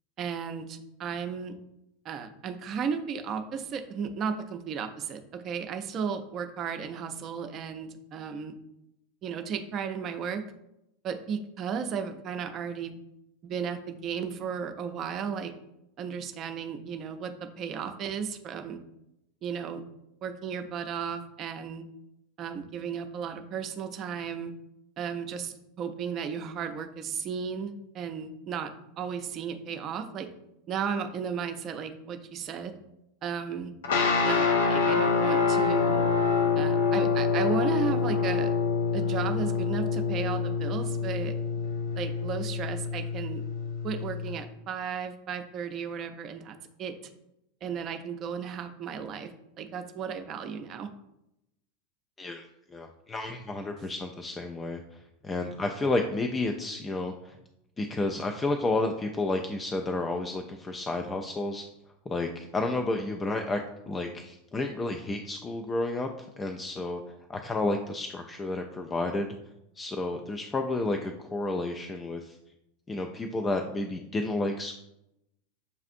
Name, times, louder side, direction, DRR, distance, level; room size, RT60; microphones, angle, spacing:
voice 1, 0.2-1.6 2.0-8.5 9.2-10.4 11.0-12.9 13.4-15.5 16.0-18.8 19.4-19.8 20.2-21.8 22.4-24.5 25.0-28.7 29.0-30.3 30.7-32.7 33.2-33.7 34.2-36.0 36.6-38.5 38.9-41.3 41.9-43.4 43.8-46.9 47.6-49.3 49.6-50.9, right 7 dB, 40° right, 6 dB, 0.5 m, -34 dB
sound 1, 33.8-44.3, left 5 dB, 70° left, 0.6 m, -26 dB
voice 2, 52.2-57.4 57.8-61.6 62.1-63.6 63.9-66.1 66.4-67.0 67.3-69.3 69.8-72.4 72.9-74.8, left 2 dB, 20° left, 4 dB, 0.3 m, -31 dB
6.6 x 2.5 x 2.5 m, 0.85 s
hypercardioid pair, 90°, 0 cm